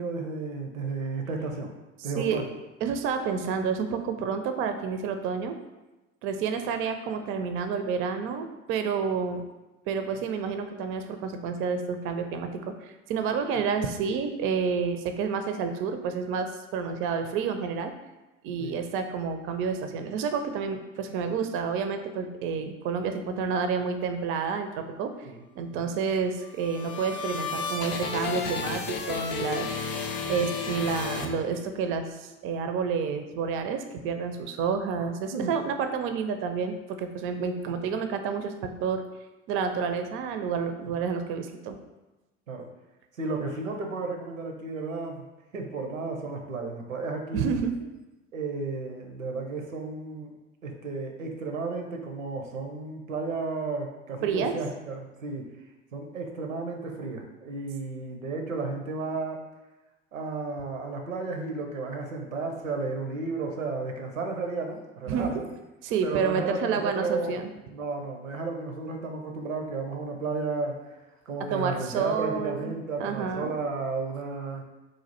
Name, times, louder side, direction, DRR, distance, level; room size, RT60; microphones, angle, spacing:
voice 1, 0.0-1.7 2.0-2.5 18.6-18.8 25.2-25.4 25.8-25.9 29.9-30.0 35.0-35.5 37.6-37.8 42.5-42.7 43.2-45.3 45.5-47.5 48.3-50.3 50.6-55.5 55.9-59.4 60.1-65.5 66.0-67.4 67.7-71.0 71.3-74.6, right 3 dB, 85° right, 3 dB, 0.6 m, -33 dB
voice 2, 2.8-5.6 6.2-9.4 9.9-17.9 18.4-25.1 25.6-29.7 30.3-39.0 39.5-41.8 47.3-47.7 54.2-54.5 65.1-65.4 65.8-67.5 71.5-72.7 73.0-73.6, right 6 dB, 35° right, 7 dB, 0.4 m, -29 dB
sound 1, 26.3-31.9, left 4 dB, 30° left, 0.4 m, -33 dB
3.1 x 2.4 x 3.9 m, 1.1 s
figure-of-eight pair, 65°, 39 cm